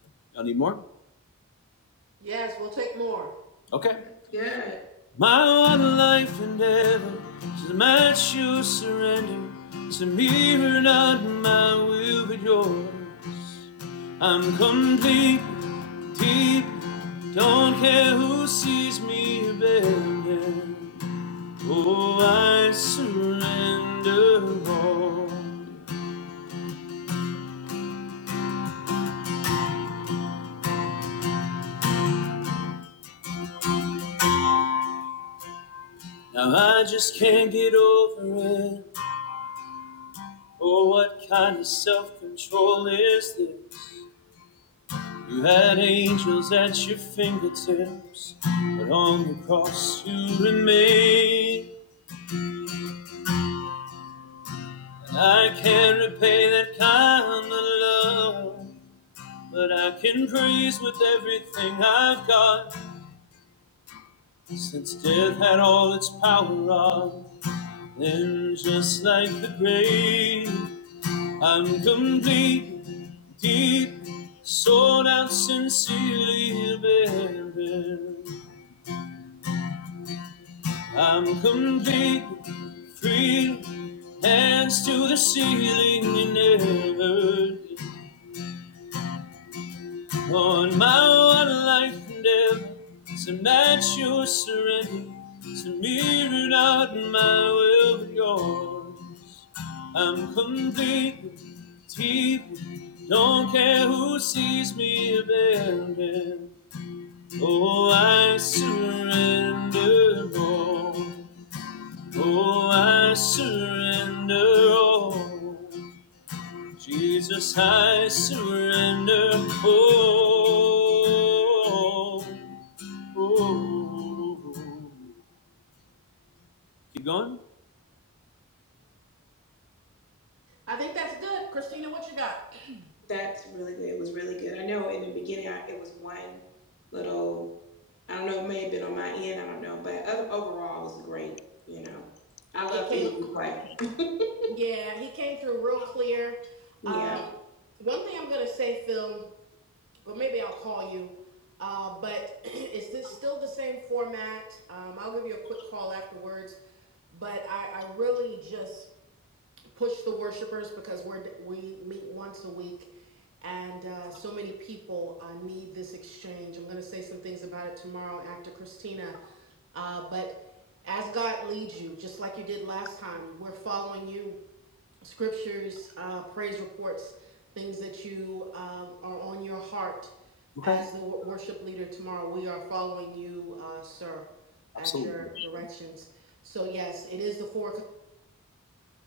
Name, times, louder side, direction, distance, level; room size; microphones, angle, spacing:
voice 1, 0.3-0.8 3.7-4.0 5.2-44.1 44.9-51.7 52.1-58.8 59.2-63.2 63.9-64.0 64.5-115.9 116.3-125.1 126.9-127.4 180.6-180.8 184.8-185.5, left 6 dB, 90° left, 0.5 m, -23 dB
voice 2, 2.2-3.3 130.7-132.9 142.7-143.1 144.6-147.3 147.8-149.3 150.1-151.1 151.6-156.5 157.1-158.8 159.8-162.7 163.4-169.5 169.7-170.3 170.8-174.4 175.0-179.9 180.6-184.2 184.8-186.1 186.4-187.8, right 2 dB, 70° right, 1.4 m, -34 dB
voice 3, 4.3-4.8 133.1-136.4 136.9-137.5 138.1-141.4 141.7-142.0 142.5-144.6 145.8-145.9 146.8-147.2 169.1-169.3, left 1 dB, 55° left, 2.1 m, -32 dB
12.5 x 8.2 x 6.3 m
head